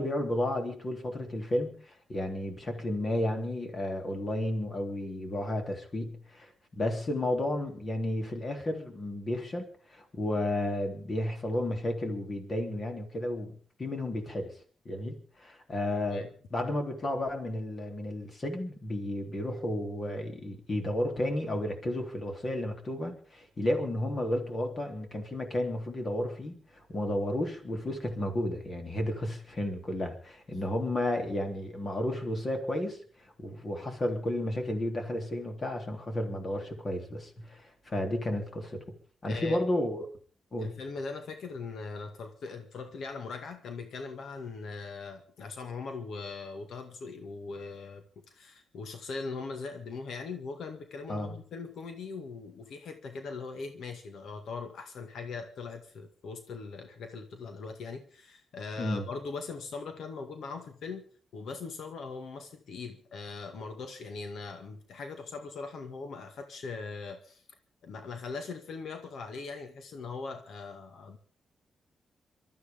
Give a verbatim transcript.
بيعوا البضاعة دي طول فترة الفيلم، يعني بشكل ما يعني آه اونلاين او يبيعوها تسويق. بس الموضوع يعني في الاخر بيفشل وبيحصل لهم مشاكل وبيتداينوا يعني وكده، وفي منهم بيتحبس جميل. آه بعد ما بيطلعوا بقى من ال- من السجن بي بيروحوا ي- يدوروا تاني او يركزوا في الوصية اللي مكتوبة، يلاقوا ان هم غلطوا غلطة، ان كان في مكان المفروض يدوروا فيه وما دوروش والفلوس كانت موجودة. يعني هي دي قصة الفيلم كلها، ان هم يعني ما قروش الوصية كويس، وحصل كل المشاكل دي ودخل السجن وبتاع عشان خاطر ما دورش كويس بس. فدي كانت قصته. انا في آه، برضو قول. الفيلم ده انا فاكر ان انا اتفرجت اتفرجت ليه على مراجعه، كان بيتكلم بقى عن آه، عصام عمر و- وطه دسوقي و- والشخصيه اللي هم ازاي قدموها يعني. وهو كان بيتكلموا ان هو اه فيلم كوميدي، و- وفي حته كده اللي هو ايه ماشي، ده يعتبر احسن حاجه طلعت في, في وسط ال- الحاجات اللي بتطلع دلوقتي يعني. آه امم برضو باسم السمره كان موجود معاهم في الفيلم. وباسم السمره هو ممثل تقيل، آه مرضاش يعني. انا حاجه تحسب له صراحه ان هو ما اخدش آه، ما ما خلاش الفيلم يطغى عليه، يعني تحس ان هو آه،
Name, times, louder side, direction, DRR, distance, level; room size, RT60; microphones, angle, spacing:
voice 1, 0.0-13.5 13.8-14.5 14.8-38.8 39.2-40.1 40.5-40.7 51.1-51.3 58.8-59.1, left 1 dB, 35° left, 4 dB, 3.2 m, -32 dB
voice 2, 39.2-39.6 40.6-61.1 61.3-67.4 67.8-71.2, left 4 dB, 75° left, 6 dB, 1.9 m, -40 dB
27.0 x 13.0 x 3.7 m, 0.43 s
wide cardioid pair, 140°, 0 cm